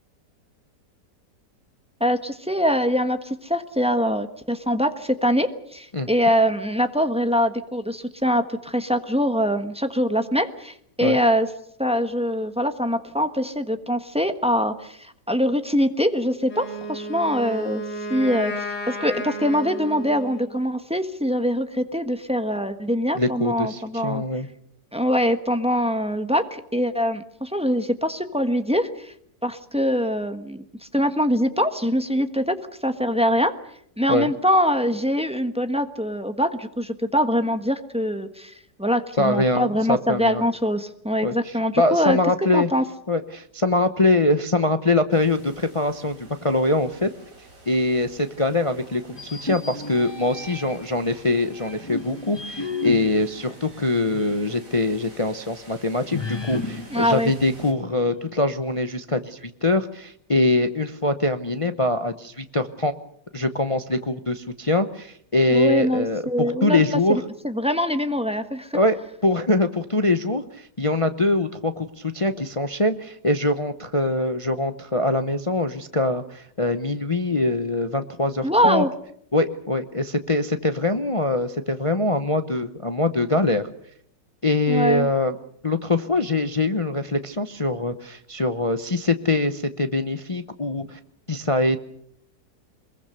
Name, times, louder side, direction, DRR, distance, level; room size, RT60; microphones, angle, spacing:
voice 1, 2.0-11.5 11.8-17.8 18.1-24.2 24.9-29.1 29.4-30.6 30.9-32.6 32.8-33.5 34.0-38.5 38.8-42.2 42.5-42.8 56.9-57.3 65.5-66.8 67.1-68.8 78.4-78.9 84.6-85.1, equal, 5° right, 8 dB, 1.1 m, -23 dB
Wind instrument woodwind instrument, 16.4-20.6, right 1 dB, 80° left, 4.2 m, -33 dB
voice 2, 23.1-24.5 34.1-34.3 39.2-40.4 41.2-42.7 43.1-47.1 47.7-63.0 63.3-67.2 68.7-69.0 69.2-78.8 79.3-83.7 84.4-85.4 85.6-91.0 91.3-91.8, left 2 dB, 30° left, 9 dB, 0.6 m, -23 dB
sound 1, 45.1-57.7, right 2 dB, 50° right, 4.2 m, -49 dB
sound 2, 49.1-51.0 51.5-54.5 54.9-55.0 56.1-58.2, left 3 dB, 15° left, 1.3 m, -34 dB
23.5 x 22.0 x 6.7 m, 0.70 s
omnidirectional pair, 1.9 m